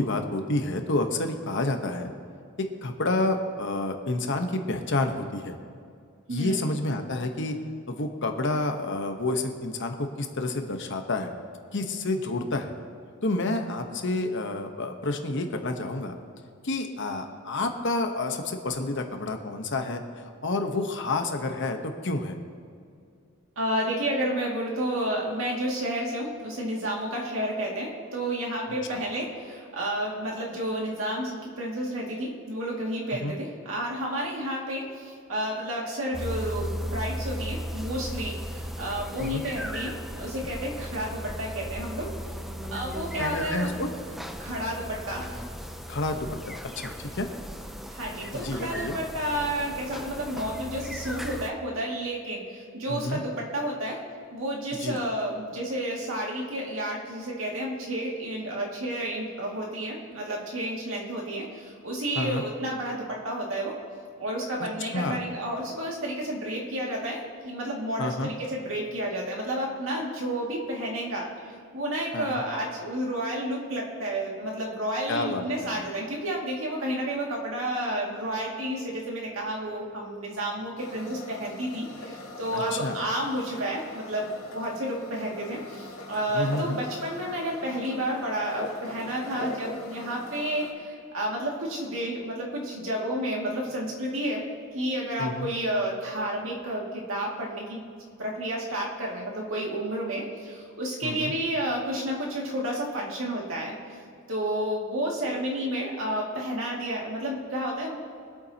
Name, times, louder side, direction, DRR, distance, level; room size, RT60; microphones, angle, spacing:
voice 1, 0.0-2.1 2.8-5.5 6.3-7.6 7.9-11.3 11.7-12.7 13.2-16.1 16.6-22.4 28.9-29.0 33.1-33.3 39.2-39.4 43.2-43.9 45.9-47.3 48.3-48.9 52.9-53.2 54.8-55.0 62.1-62.4 64.9-65.2 68.0-68.3 72.1-72.4 75.1-75.8 82.5-83.0 86.3-86.8 95.2-95.5 101.0-101.3, left 2 dB, 60° left, 5 dB, 1.1 m, -29 dB
voice 2, 6.3-6.6 23.6-42.1 42.7-43.8 44.4-45.3 47.9-54.0 54.3-63.7 64.2-94.5 94.7-97.8 98.2-103.7 104.3-108.0, right 1 dB, 70° right, -2 dB, 2.3 m, -31 dB
sound 1, 36.1-51.5, equal, ahead, 0.5 m, -36 dB
sound 2, 80.8-90.7, left 2 dB, 85° left, 2.4 m, -41 dB
24.0 x 8.6 x 2.9 m, 2.3 s
head